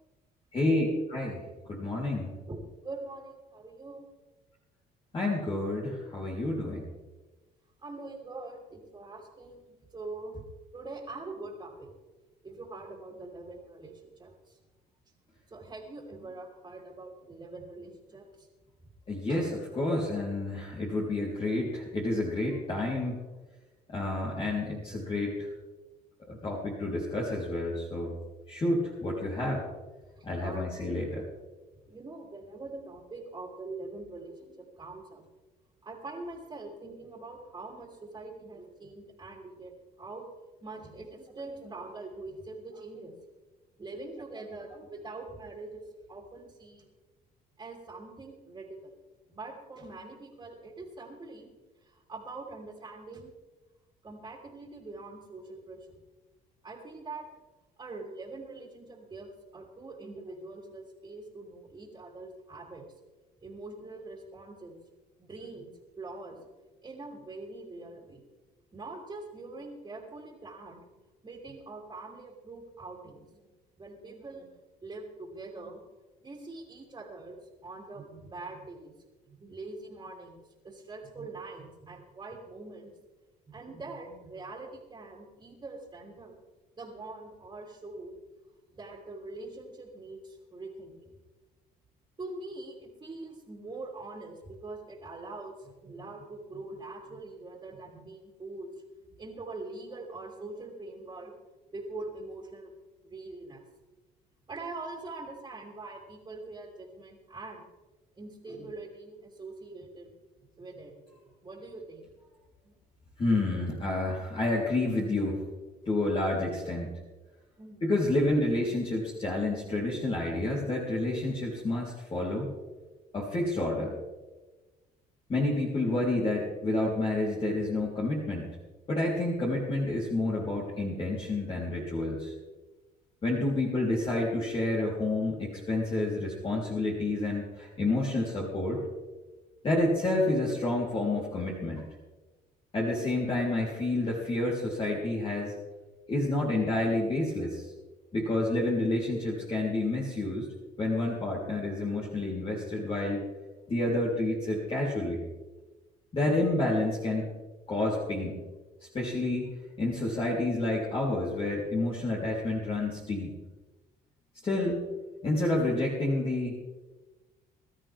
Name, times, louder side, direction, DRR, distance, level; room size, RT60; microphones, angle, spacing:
voice 1, 0.5-2.3 5.1-6.8 19.1-23.2 23.9-25.5 26.3-28.1 28.5-29.6 30.2-31.2 113.2-115.4 115.9-116.9 117.8-122.5 123.1-124.0 125.3-128.5 128.9-132.3 133.2-138.8 139.6-141.8 142.7-145.5 146.1-147.7 148.1-150.5 150.8-153.2 153.7-155.2 156.1-157.3 157.7-158.4 158.9-159.4 159.8-163.3 164.4-164.8 165.2-166.5, left 2 dB, 35° left, -5 dB, 3.8 m, -29 dB
voice 2, 2.5-4.0 7.8-11.9 12.4-14.6 15.5-18.5 19.3-19.4 30.2-30.8 31.9-35.2 35.8-39.7 40.0-40.3 40.6-43.2 43.8-45.8 46.1-46.9 47.6-48.9 49.3-51.5 51.8-53.3 54.0-55.9 56.6-57.3 57.8-62.8 63.4-64.8 65.2-66.5 66.8-68.2 68.7-70.9 71.2-73.5 73.8-74.5 74.8-75.8 76.2-78.9 79.3-80.4 80.6-82.9 83.5-86.4 86.8-88.1 88.7-91.1 92.2-98.7 99.2-101.4 101.7-102.7 103.0-103.6 104.5-107.6 108.2-110.1 110.6-112.1 112.6-112.7 117.6-117.8, right 3 dB, 25° right, -2 dB, 3.4 m, -43 dB
23.0 x 13.0 x 3.6 m, 1.2 s
cardioid pair, 110°, 17 cm